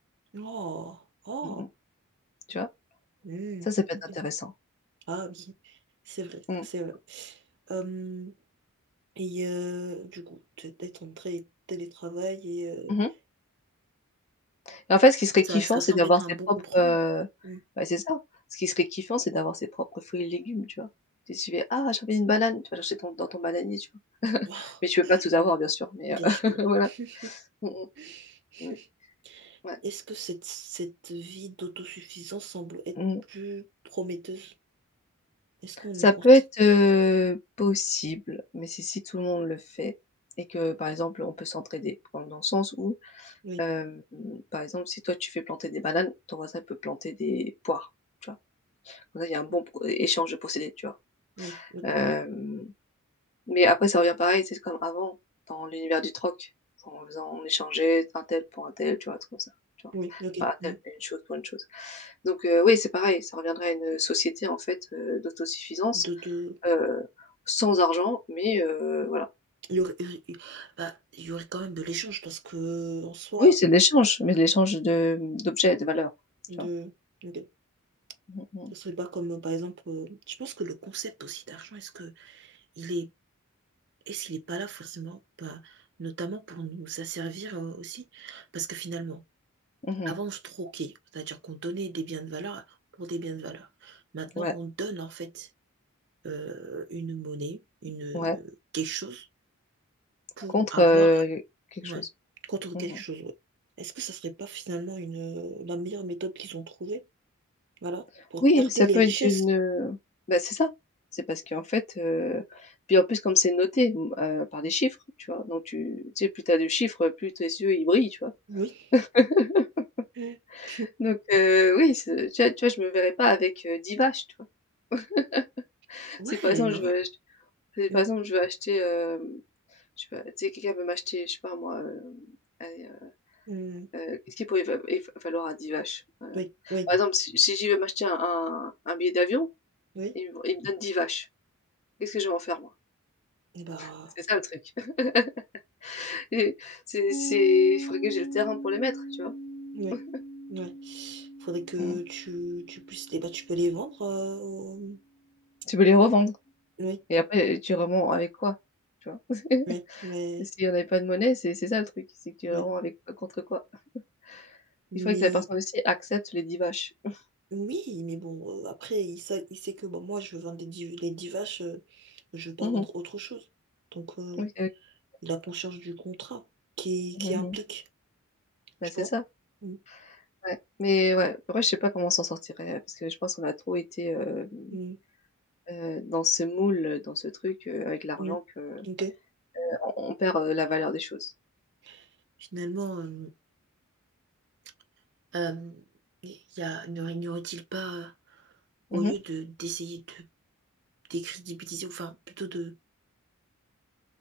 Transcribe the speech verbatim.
Oh! Mmh mh. Oh! Tu vois? Mmh. Ça, ça peut être OK. intéressant. Ah oui, c'est vrai, Mmh. c'est vrai. Hem et heu, du coup, tu d'être en tré télétravail et heu Mmh mh. Et en fait, ce qui serait ça kiffant, ça c'est semble être d'avoir un ses bon propres, compromis. heu Mmh. bah, c'est ça. Ce qui serait kiffant, c'est d'avoir ses propres fruits et légumes, tu vois? Tu tu fais: «Ah, j'ai envie d'une banane», tu vas chercher ton dans ton bananier, tu vois? Mais tu peux pas tout avoir bien sûr, mais heu, Bien sûr. voilà. Mmh mh. Mmh. Ouais. Est-ce que cette cette vie d'autosuffisance semble être Mmh. plus prometteuse? Est-ce qu'on y Ça peut pense? être, heu, possible, mais c'est si tout le monde le fait et que, par exemple, on peut s'entraider. Dans dans le sens où, Oui. hem, par exemple, si toi tu fais planter des bananes, ton voisin peut planter des poires, tu vois? Comme ça, il y a un bon pro échange de procédés, tu vois? Oui, oui. Hem, mais après ça revient pareil, c'est comme avant, dans l'univers du troc. En faisant on échangeait un tel pour un tel, tu vois? Un truc comme ça, tu vois? Oui, OK. Pas un tel, Mmh. mais une chose pour une chose. Donc heu, oui, c'est pareil, ça reviendrait à une société, en fait, heu, d'autosuffisance, De de heu, sans argent, mais heu, voilà. il y aurait il y bah, il y aurait quand même de l'échange parce qu'en Oui, soi c'est de l'échange, mais de l'échange de d'objets, de valeurs, tu vois? de OK. Mmh mh. Ce serait pas comme, heu, par exemple, heu, je pense que le concept aussi d'argent, est-ce qu'il est est-ce qu'il est pas là forcément, bah, notamment pour nous asservir, heu, aussi? Parce que finalement, Mmh mh. avant on se troquait, c'est-à-dire qu'on donnait des biens de valeur pour des biens de valeur. Maintenant, Ouais, on donne en fait, heu, une monnaie, une, ouais, heu, quelque chose pour contre, avoir heu, quelque ouais, chose. contre Mmh quelque mh. chose, ouais. Est-ce que ça serait pas finalement une, heu, la meilleure méthode qu'ils ont trouvée? Voilà, pour Oui, garder ça les peut être richesses. une, heu bah, c'est ça. C'est parce qu'en fait, heu puis en plus comme c'est noté, mmh, heu, par des chiffres, tu vois? Donc tu tu sais, plus tu as de chiffres, plus tes yeux ils brillent, tu vois? Oui. Donc heu, oui, c'est tu vois tu vois, je me verrais pas avec, heu, dix vaches, tu vois? Ouais, Si par elle est exemple je veux marrant. ach si par Mmh. exemple je veux acheter, hem, je sais pas, tu sais quelqu'un veut m'acheter, je sais pas moi, hem, allez, heu Mmh. heu, qu'est-ce qui pourrait va et falloir à dix vaches? Heu, Oui, oui, par exemple si si j'y veux m'acheter un un un billet d'avion, oui. il me il me donne dix vaches. Qu'est-ce que je vais en faire moi? Et bah C'est ça le truc. Et c'est c'est il faudrait que j'ai le terrain pour les mettre, tu vois? oui, ouais. Faudrait que Mmh. tu tu puisses et bah, tu peux les vendre, heu, aux Tu peux les revendre oui, et après tu revends avec quoi? Tu vois? oui, mais S'il y en avait pas de monnaie, c'est c'est ça le truc, c'est que tu oui, revends avec contre quoi? Il faudrait que la mais personne aussi accepte les dix vaches. oui, mais bon, heu, après il sait il sait que, bah, moi je veux vendre les dix les dix vaches, heu, je veux pas Mmh mh. vendre autre chose. Donc heu, OK, OK. il a conscience du contrat qui qui Mmh mh. implique, Bah, tu c'est vois? ça. Mmh. Ouais, mais ouais, après je sais pas comment on s'en sortirait, parce que je pense qu'on a trop été, hem, Mmh. heu, dans ce moule, dans ce truc, heu, avec Mmh. l'argent que, heu, OK. on on perd, heu, la valeur des choses. Finalement, hem hem, il y a n'y aurait n'y aurait-il pas, au Mmh lieu mh. de d'essayer de décrédibiliser, enfin plutôt de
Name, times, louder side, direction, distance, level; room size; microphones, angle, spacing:
voice 1, 0.3-1.7 3.2-3.7 5.1-5.8 6.1-7.4 7.7-8.3 9.2-12.9 15.5-17.0 17.4-17.6 24.5-24.8 25.1-25.2 26.1-26.6 26.8-27.2 28.0-28.9 29.2-33.0 33.3-33.6 33.9-34.5 35.6-36.1 43.4-43.6 51.4-51.8 59.9-60.8 65.9-66.6 69.7-73.5 76.5-76.9 77.2-77.5 78.7-83.1 84.1-89.2 90.1-92.6 93.0-95.5 96.2-99.3 100.4-101.1 101.8-102.1 102.4-103.3 103.8-107.0 107.8-109.4 118.5-118.9 120.2-120.4 120.6-120.9 126.2-126.9 127.9-128.1 133.5-133.9 136.3-136.9 139.9-140.2 143.5-144.1 149.7-150.0 150.5-155.0 156.8-157.0 159.7-160.5 162.5-162.7 164.9-165.4 167.5-173.4 173.9-174.5 175.2-176.4 176.8-177.9 178.9-179.1 179.6-179.8 184.7-185.0 188.2-188.4 188.8-189.2 191.8-192.1 192.4-193.3 195.3-195.8 196.2-198.4 198.9-200.3 201.1-202.8, right 3 dB, 50° right, 0.5 m, -35 dB
voice 2, 3.7-4.5 6.5-6.6 12.9-13.1 14.7-16.2 16.5-17.3 17.8-18.2 18.5-20.9 21.3-23.9 24.2-26.9 27.6-27.9 28.6-28.8 29.6-29.8 33.0-33.2 35.8-39.9 40.4-47.9 48.3-48.4 48.9-50.9 51.4-52.7 53.5-55.1 55.5-56.5 56.8-59.2 60.4-66.0 66.6-67.1 67.5-69.3 73.4-76.1 76.6-76.7 78.3-78.7 89.8-90.1 94.4-94.5 98.1-98.4 100.5-101.4 101.7-102.1 102.7-102.8 108.4-110.0 110.3-110.7 111.1-112.6 112.9-115.0 115.3-118.3 118.9-119.9 120.6-124.2 124.9-125.4 125.9-127.1 127.8-129.4 130.1-132.3 132.6-133.1 133.9-136.4 136.9-139.5 140.2-141.2 142.0-142.7 143.8-143.9 144.2-145.3 145.8-149.3 151.8-152.0 155.7-156.4 157.1-158.5 159.1-159.7 160.6-162.0 162.4-162.9 163.5-163.6 164.3-164.5 165.1-167.2 172.6-172.9 174.4-174.7 177.2-177.6 178.8-179.2 180.4-184.8 185.7-188.8 189.6-191.3 198.9-199.1, left 2 dB, 30° left, 0.4 m, -26 dB
Piano, 147.1-154.3, right 1 dB, 80° left, 1.0 m, -39 dB
3.4 x 2.1 x 2.6 m
head